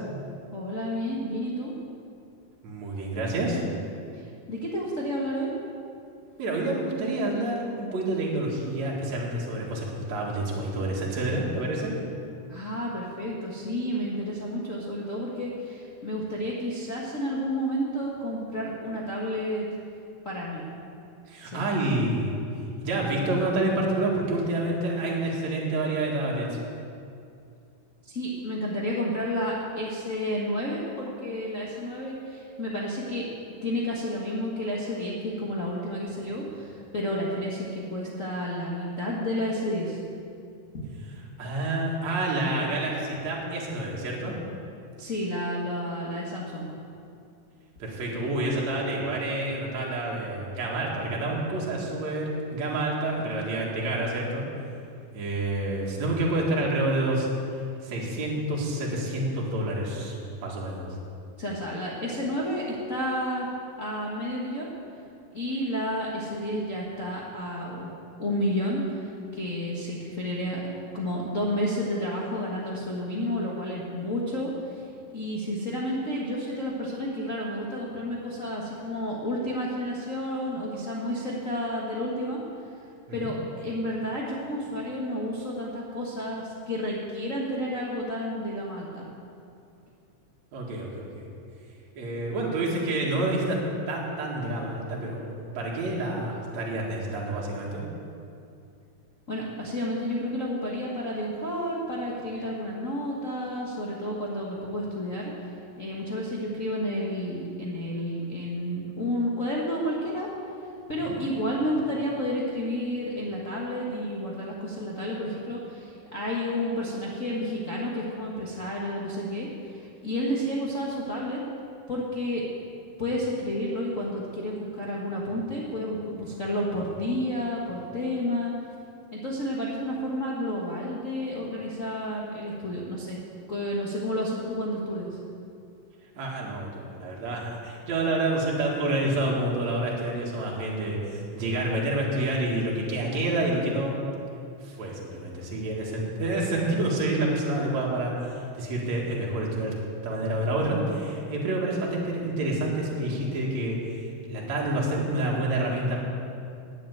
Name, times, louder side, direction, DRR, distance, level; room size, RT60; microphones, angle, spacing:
voice 1, 0.5-1.7 4.1-5.5 12.5-19.7 20.2-20.6 21.4-21.6 28.0-33.2 33.6-40.0 40.7-40.8 45.0-46.7 61.4-63.5 63.8-64.7 65.3-67.9 68.2-74.8 75.1-82.4 83.1-89.1 99.3-105.3 105.8-110.3 110.9-121.4 121.9-122.4 123.0-128.5 129.1-133.2 133.5-135.2, equal, 75° left, -5 dB, 0.7 m, -31 dB
voice 2, 2.6-3.6 6.4-11.9 21.3-22.4 22.8-26.5 41.4-44.3 47.8-54.4 55.1-57.3 57.8-60.1 60.4-60.9 83.1-83.3 90.5-91.3 92.0-93.6 93.9-97.8 111.0-111.2 136.1-144.0 144.6-149.7 150.0-156.0, right 1 dB, 55° right, -4 dB, 3.1 m, -28 dB
10.5 x 8.0 x 9.1 m, 2.5 s
omnidirectional pair, 3.9 m